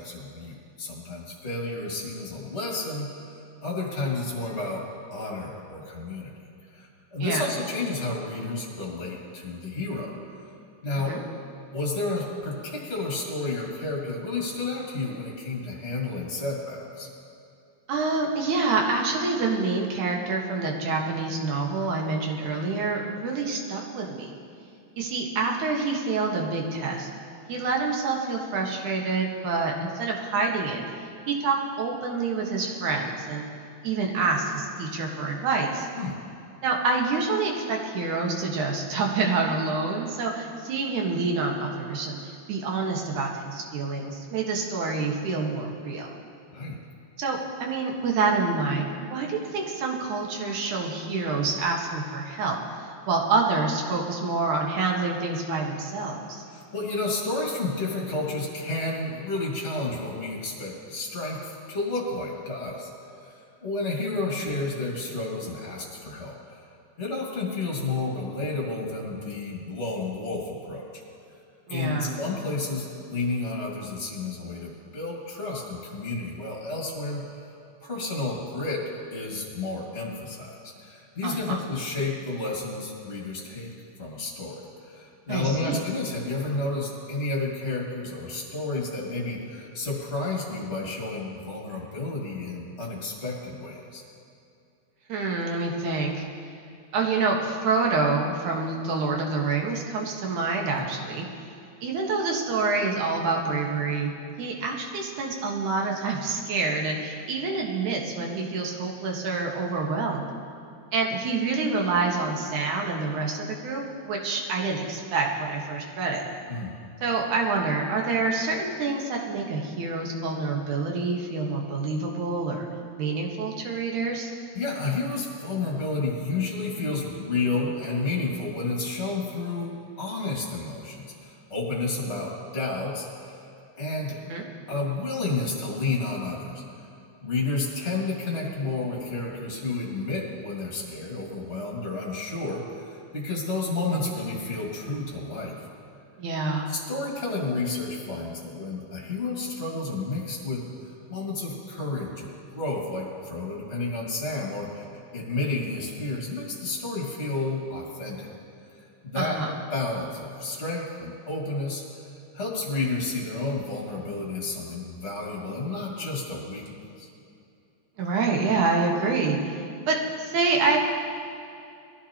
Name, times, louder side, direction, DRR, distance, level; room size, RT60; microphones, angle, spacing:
voice 1, 0.0-4.8 5.1-6.3 6.7-10.1 10.8-11.2 11.7-17.1 36.0-36.1 46.5-46.8 56.5-62.9 63.2-66.6 67.0-70.8 71.7-77.4 77.8-78.8 79.1-83.7 84.0-94.0 100.7-100.9 116.5-116.7 124.5-133.4 133.8-134.2 134.7-136.8 137.2-145.5 146.7-154.8 155.1-158.3 159.0-159.4 159.7-161.8 162.3-166.7 167.0-167.1, left 3 dB, 25° left, -3 dB, 1.9 m, -31 dB
voice 2, 17.9-24.4 25.0-27.1 27.5-30.8 31.3-33.6 33.8-35.9 36.6-42.2 42.5-46.1 47.2-52.6 53.1-56.4 71.7-72.1 81.2-81.4 85.3-85.8 95.1-96.3 96.9-101.3 101.8-110.3 110.9-116.2 117.0-122.7 123.0-124.3 134.3-134.4 146.2-146.7 159.2-159.6 168.0-170.8, right 4 dB, 85° right, 0 dB, 2.9 m, -27 dB
21.0 x 14.5 x 2.9 m, 2.5 s
omnidirectional pair, 3.4 m